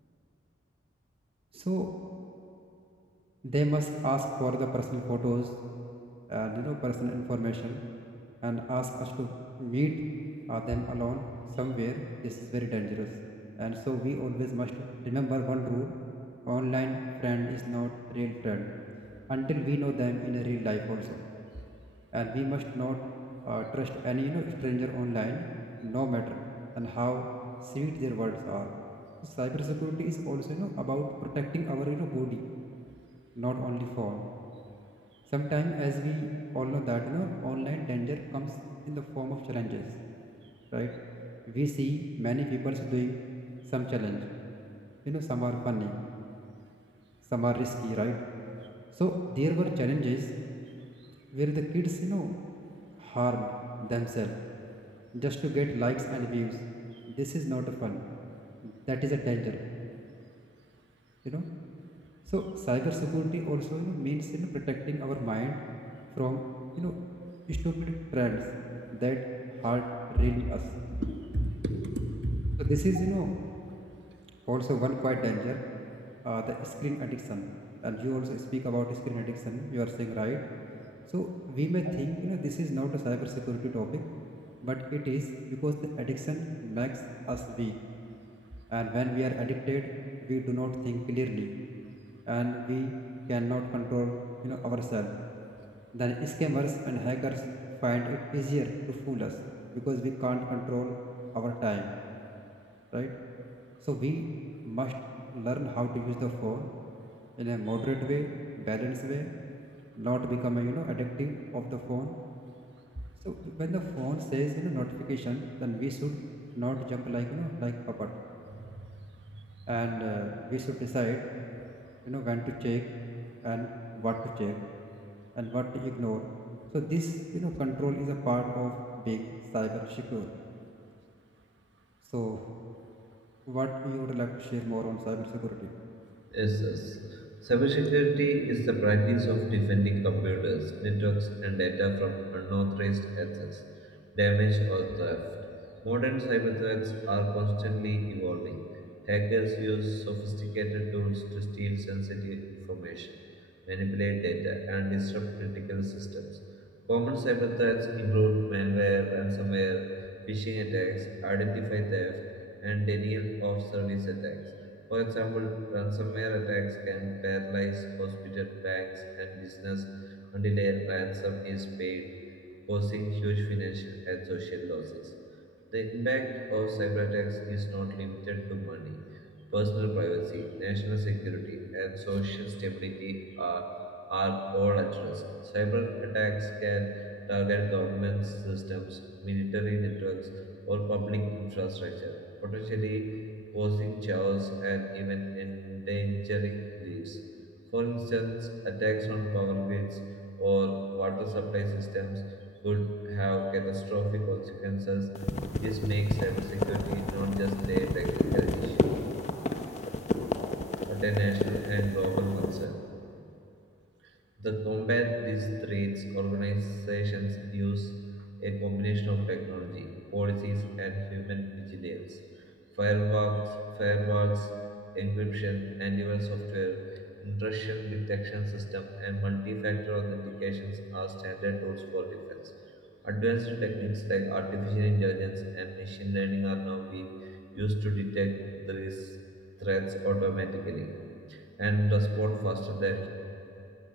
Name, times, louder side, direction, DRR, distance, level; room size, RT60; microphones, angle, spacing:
voice 1, 1.5-1.9 3.4-5.5 6.3-7.8 8.4-9.9 10.5-11.2 11.6-13.1 13.6-15.9 16.5-18.7 19.3-21.2 22.1-23.0 23.4-25.4 25.8-26.4 26.7-27.2 27.6-28.7 29.4-32.5 33.4-34.2 35.3-36.3 36.5-38.5 38.9-39.8 40.7-40.9 41.5-43.2 43.7-44.2 45.1-46.0 47.3-48.1 49.0-50.3 51.3-52.3 53.0-53.5 53.8-54.3 55.1-56.6 57.1-58.0 58.6-59.6 61.2-61.4 62.3-65.6 66.2-66.4 66.8-66.9 67.5-68.4 68.9-69.2 69.6-70.6 72.6-73.3 74.5-75.6 76.2-77.5 77.8-80.4 81.1-84.0 84.6-86.9 87.3-87.7 88.7-89.9 90.2-91.5 92.3-92.9 93.3-94.2 94.4-95.1 95.9-97.4 97.8-99.4 99.7-100.9 101.3-101.9 102.9-103.1 103.8-104.2 104.6-104.9 105.3-106.7 107.4-108.3 108.6-109.3 110.0-112.1 113.2-116.2 116.5-118.1 119.7-121.3 122.1-122.8 123.4-124.5 125.4-126.3 126.7-130.3 132.1-132.4 133.5-135.7, right 1 dB, 30° right, 3 dB, 1.1 m, -31 dB
voice 2, 71.0-72.6 101.2-101.3 118.5-119.0 119.3-119.7 129.1-129.2 136.3-143.6 144.1-145.3 145.8-148.6 149.1-153.2 153.7-156.4 156.9-159.9 160.3-162.2 162.6-164.4 164.9-172.1 172.7-175.1 175.7-179.0 179.5-183.8 184.1-190.3 190.7-193.2 193.5-197.2 197.7-200.0 200.4-202.3 202.6-205.2 205.6-208.9 210.9-212.9 214.4-217.9 218.4-222.2 222.8-224.5 224.9-226.8 227.2-232.5 233.0-239.1 239.6-241.0 241.3-243.1, right 1 dB, 70° right, 5 dB, 1.6 m, -30 dB
sound 1, 205.1-212.6, left 2 dB, 35° left, 1.0 m, -30 dB
20.0 x 18.0 x 7.5 m, 2.7 s
head